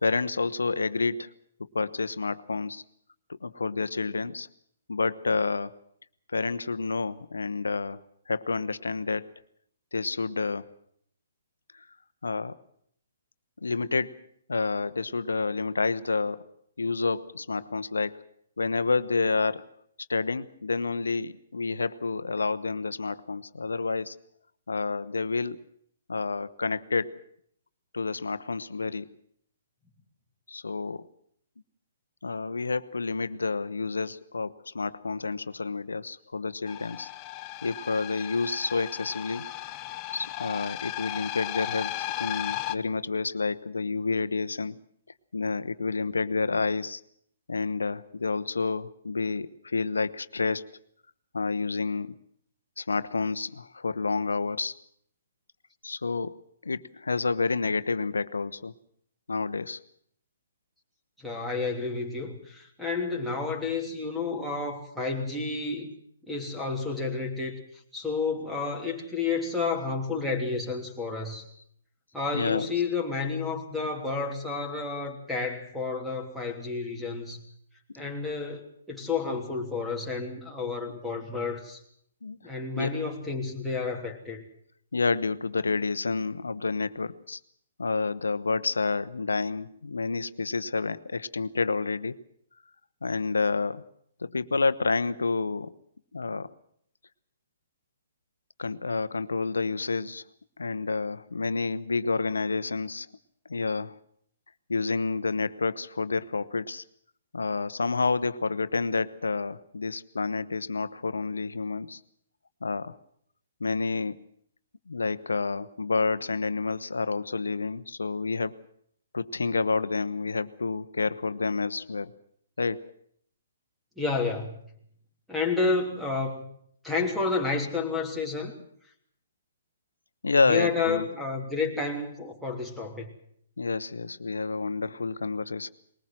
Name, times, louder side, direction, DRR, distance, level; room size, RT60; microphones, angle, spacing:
voice 1, 0.0-1.3 1.7-2.8 3.3-4.5 4.9-5.8 6.3-8.0 8.3-9.3 9.9-10.7 11.7-11.9 12.2-12.6 13.6-14.2 14.5-16.5 16.8-18.2 18.6-19.7 20.1-24.2 24.7-25.7 26.1-27.2 27.9-29.1 30.5-31.0 32.2-37.1 37.6-39.5 40.1-44.8 45.3-47.0 47.5-50.7 51.3-52.2 52.8-54.7 55.8-58.7 59.3-59.8 72.3-72.7 82.2-82.4 82.8-82.9 84.9-87.4 87.8-92.2 93.0-93.8 94.2-95.7 96.1-96.5 98.6-100.2 100.6-103.1 103.5-104.0 104.7-106.8 107.3-112.0 112.6-113.0 113.6-114.2 114.9-118.6 119.1-122.1 122.6-122.9 130.2-131.1 133.6-135.7, left 4 dB, 85° left, 15 dB, 0.9 m, -29 dB
sound 1, 36.7-42.8, left 15 dB, 30° left, 0.8 m, -35 dB
voice 2, 61.2-65.9 66.3-67.6 67.9-71.4 72.1-77.4 77.9-81.8 82.4-84.4 124.0-124.5 125.3-126.5 126.8-128.5 130.4-133.1, left 4 dB, ahead, 2 dB, 3.2 m, -30 dB
20.5 x 19.0 x 7.6 m, 0.67 s
hypercardioid pair, 135°, 0 cm